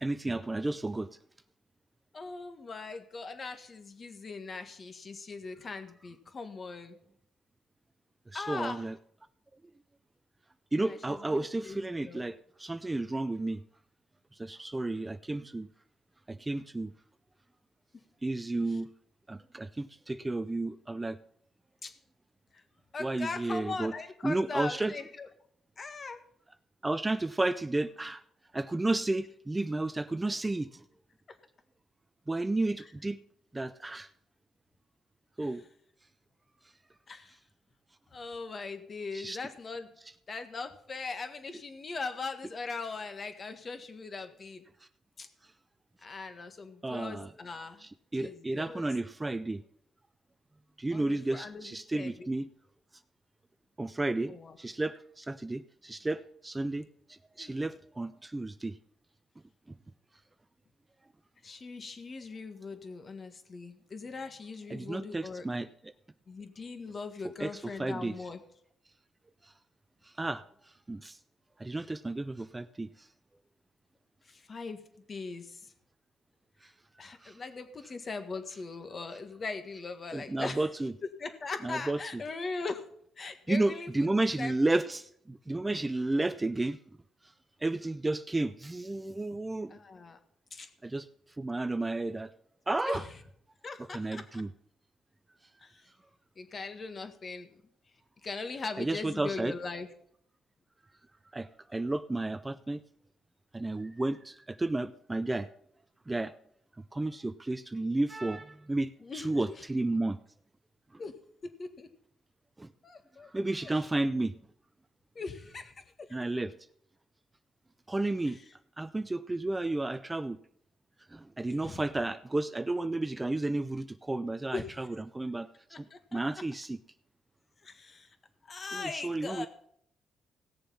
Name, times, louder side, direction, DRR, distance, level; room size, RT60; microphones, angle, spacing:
voice 1, 0.0-1.1 8.3-8.9 10.7-13.6 14.4-15.7 16.3-16.9 18.2-18.9 19.3-21.2 23.0-23.9 24.2-24.9 26.8-28.2 28.5-30.8 32.3-33.2 33.5-34.1 35.4-35.6 39.1-39.4 46.8-47.3 47.8-49.6 50.8-52.5 53.8-54.3 54.6-58.8 64.7-65.9 67.4-68.1 69.4-69.5 70.0-70.4 70.9-71.2 71.6-73.1 76.6-76.7 77.2-77.4 80.1-80.9 81.6-82.0 83.5-86.8 87.6-89.7 90.8-91.1 91.4-92.3 92.7-93.0 93.9-94.5 98.8-99.5 101.3-102.8 103.5-105.5 106.1-106.3 106.9-110.2 110.9-111.0 112.6-112.7 113.3-114.4 116.1-116.5 117.9-118.4 118.8-120.4 121.1-125.5 126.1-126.8 128.7-129.5, right 2 dB, 15° right, 12 dB, 0.5 m, -32 dB
voice 2, 2.1-7.0 8.3-8.9 10.8-12.2 18.7-18.8 21.8-21.9 22.5-22.6 22.9-25.3 25.8-26.2 35.4-35.6 37.1-37.4 38.1-39.9 40.3-44.6 45.2-45.3 46.0-47.8 48.2-48.9 50.9-52.3 54.3-54.6 57.4-57.5 61.4-65.5 66.3-68.4 74.2-75.7 77.0-80.7 81.2-82.9 83.2-84.1 84.4-84.8 89.7-90.2 90.5-90.7 92.8-93.1 93.6-94.4 95.6-95.9 96.4-97.6 98.2-99.9 109.0-109.7 111.0-111.1 111.4-111.9 112.8-113.3 113.6-113.8 115.2-116.2 118.3-118.4 121.5-121.8 124.5-124.8 125.7-126.2 127.6-128.2 128.4-129.5, left 4 dB, 40° left, 8 dB, 1.7 m, -40 dB
17.0 x 6.9 x 5.6 m, 0.68 s
cardioid pair, 90°, 0 cm